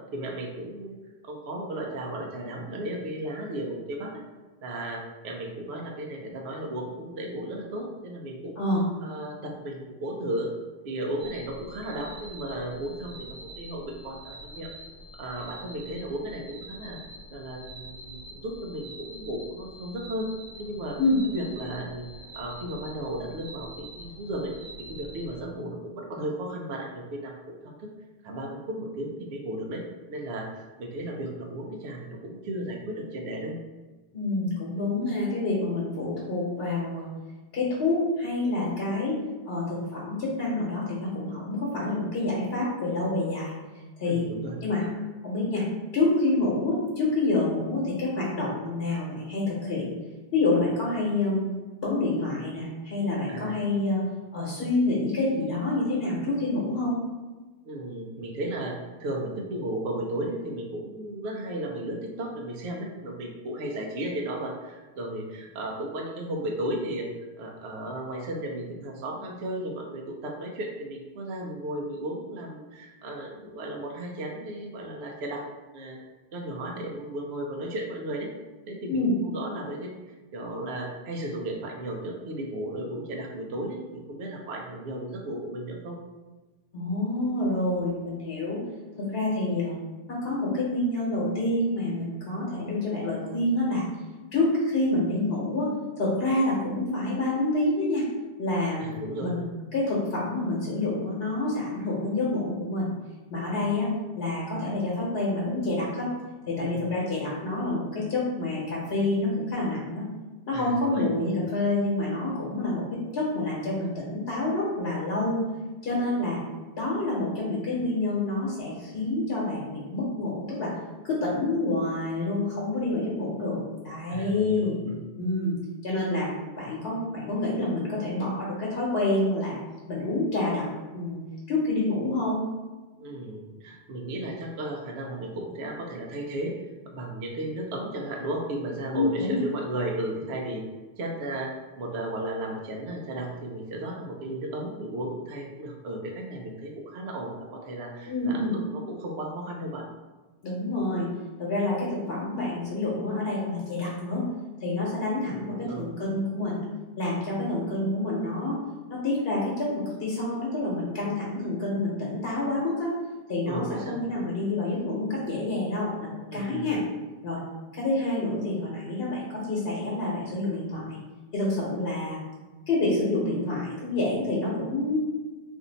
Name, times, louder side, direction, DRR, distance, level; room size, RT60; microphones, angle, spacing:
voice 1, 0.1-0.9 1.2-4.2 4.6-8.6 9.0-10.5 10.8-14.7 15.2-17.0 17.3-20.3 20.6-21.0 21.3-22.1 22.3-24.5 24.9-27.9 28.2-29.8 30.1-33.6 44.1-44.6 53.3-53.6 57.6-67.1 67.4-75.4 75.7-76.0 76.3-78.3 78.7-86.0 98.8-99.4 106.6-106.8 110.5-111.1 124.1-125.0 133.0-136.5 136.9-140.6 141.0-149.9 155.2-155.8 163.5-164.0 166.3-166.7, right 1 dB, 80° right, 1 dB, 0.8 m, -35 dB
sound 1, 11.2-25.4, right 1 dB, 55° left, 1.0 m, -45 dB
voice 2, 34.1-37.1 37.5-39.2 39.5-43.5 44.0-44.3 44.6-44.9 45.2-45.6 45.9-49.9 50.3-51.5 51.8-54.0 54.3-57.0 78.9-79.1 86.7-88.6 89.0-89.7 90.1-93.8 94.3-98.0 98.4-98.9 99.2-99.4 99.7-102.9 103.3-103.9 104.2-106.1 106.5-110.0 110.5-115.4 115.8-116.4 116.8-120.7 121.0-124.8 125.2-125.6 125.8-126.3 126.6-129.6 129.9-130.6 130.9-131.2 131.5-132.4 138.9-139.4 148.1-148.5 150.4-151.1 151.4-154.3 154.6-156.6 157.0-158.6 158.9-162.9 163.3-166.8 167.2-167.4 167.7-171.0 171.3-172.2 172.7-175.0, left 2 dB, 75° left, -6 dB, 1.1 m, -27 dB
2.6 x 2.6 x 3.9 m, 1.2 s
omnidirectional pair, 1.1 m